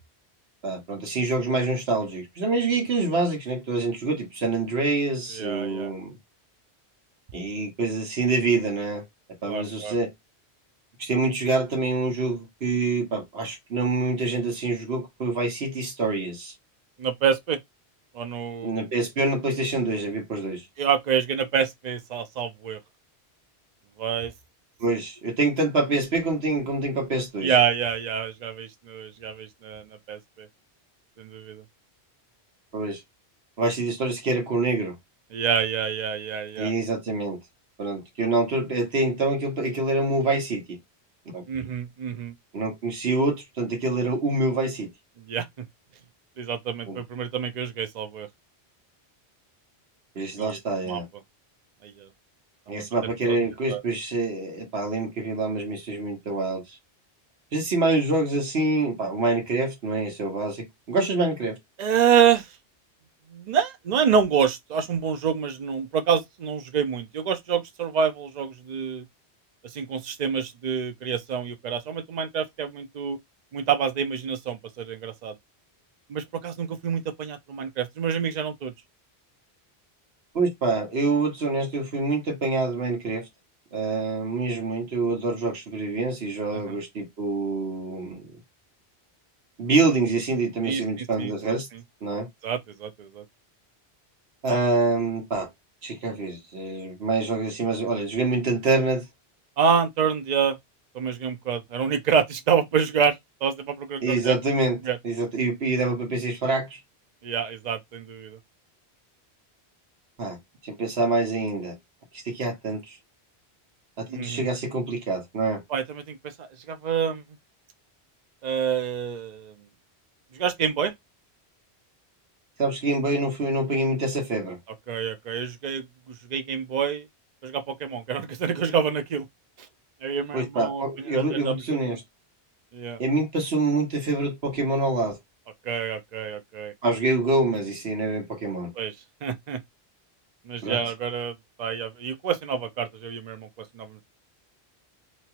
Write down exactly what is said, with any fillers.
Pá, pronto, assim jogos mais nostálgicos. Mas também joguei aqueles básicos, né, que toda a gente jogou, tipo San Andreas, Yeah, yeah, o e coisas assim da vida, né. Epá, claro, mas eu claro. sei gostei muito de jogar também um jogo que, pá, acho que não muita gente assim jogou, que foi o Vice City Stories. Na P S P? Ou no. Na P S P ou na PlayStation dois, havia para os dois. Ah, ok, eu joguei na P S P, sal- salvo erro. Vai. Pois, eu tenho tanto para a P S P como tenho, como tenho para a P S dois. Yeah, yeah, yeah. Jogava isto, no, jogava isto na, na P S P, sem dúvida. Pois. O Vice City Stories que era com o negro. Yeah, yeah, yeah, yeah, yeah. Exatamente. Pronto, que eu na altura, até então, aquilo, aquilo era o meu Vice City. Não, Uhum, uhum. não conhecia outro, portanto aquele era o meu Vice City. Yeah. Exatamente, foi o primeiro também que eu joguei, salvo erro. Por isso lá Joguei está, esse é. mapa. Aí, é. Estava a Esse mapa bater que era em coisa, toda. depois, eh, epá, lembro que havia lá umas missões muito wilds. Mas assim, mais jogos assim, pá, o Minecraft, não é? Esse é o básico. Gostas de Minecraft? Ah, não, não é não gosto, acho um bom jogo, mas não, por acaso não joguei muito. Eu gosto de jogos de survival, jogos de assim com sistemas de criação e o cara. Somente o Minecraft que é muito, muito à base da imaginação para ser engraçado. Mas por acaso nunca fui muito apanhado por Minecraft. Os meus amigos já não todos. Pois pá, eu, vou ser honesto, eu fui muito apanhado de Minecraft. Ah, mesmo muito, eu adoro jogos de sobrevivência e Uhum. jogos tipo buildings e assim, e também Sim, sou muito sim, fã sim, da sim, Rust, sim. não é? Exato, exato, exato. Ah, pá, deixa cá ver, eh, mais jogos assim, mas olha, joguei muito Unturned. Ah, Unturned, já. Também joguei um bocado. Era o único grátis que estava para jogar. Estava sempre à procura de conteúdo para Exatamente, jogar. exato, e, e dava para P Cs fracos. Yeah, exato, sem dúvida. Pá, deixa eu pensar mais ainda. Isto aqui há tantos, há tantos que chega Uhum. a ser complicado, não é? Pá, eu também tenho que pensar. Jogava. ah, Jogaste Game Boy? Sabes que Game Boy eu não, fui, eu não peguei muito essa febre. Ok, ok. Eu joguei, joguei Game Boy para jogar Pokémon, que era a única cena que eu jogava naquilo. Eu e o meu Pois pá, irmão ó, eu, eu vou ser arranjámos isso. honesto. Yeah. A mim passou-me muito a febre de Pokémon ao lado. Ok, ok, ok. Ah, joguei o Go, mas isso aí não é bem Pokémon. Pois. Mas já, Pronto. agora está aí. a- E eu colecionava cartas, eu e o meu irmão colecionávamos.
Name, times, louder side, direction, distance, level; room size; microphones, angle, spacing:
voice 1, 0.6-6.2 7.3-9.0 9.4-10.1 11.0-16.5 18.6-20.7 24.8-27.6 32.7-33.0 33.6-34.9 36.6-37.4 37.8-40.8 41.3-41.4 42.5-44.9 46.9-47.0 50.1-51.1 52.7-56.8 57.5-61.6 80.3-83.3 83.7-88.2 89.6-91.7 92.0-92.3 94.4-95.5 95.8-99.0 104.0-104.8 105.0-106.8 110.2-110.4 110.6-111.8 112.1-113.0 114.0-115.6 122.6-124.6 130.3-132.0 133.0-135.2 136.8-138.7 140.6-140.8, right 3 dB, 75° right, 1.3 m, -26 dB
voice 2, 5.3-5.9 9.4-9.9 17.0-17.6 18.1-18.7 20.8-22.8 24.0-24.3 27.4-30.5 31.2-31.6 35.3-36.7 41.5-42.3 45.2-45.5 46.4-48.3 50.4-50.6 50.9-51.0 51.8-52.1 52.7-53.4 53.7-53.8 61.8-62.5 63.3-69.0 69.7-73.2 73.5-75.4 76.1-78.7 86.5-86.8 90.6-91.3 92.4-93.2 99.6-100.6 100.9-104.4 104.8-105.0 107.2-108.4 114.1-114.5 115.7-117.2 118.4-119.7 120.3-120.9 124.9-127.1 127.4-129.3 130.0-130.8 131.1-132.0 132.7-133.0 135.6-136.7 138.8-138.9 139.2-139.6 140.4-144.0, right 7 dB, 50° right, 0.6 m, -27 dB
2.9 x 2.3 x 2.8 m
omnidirectional pair, 1.1 m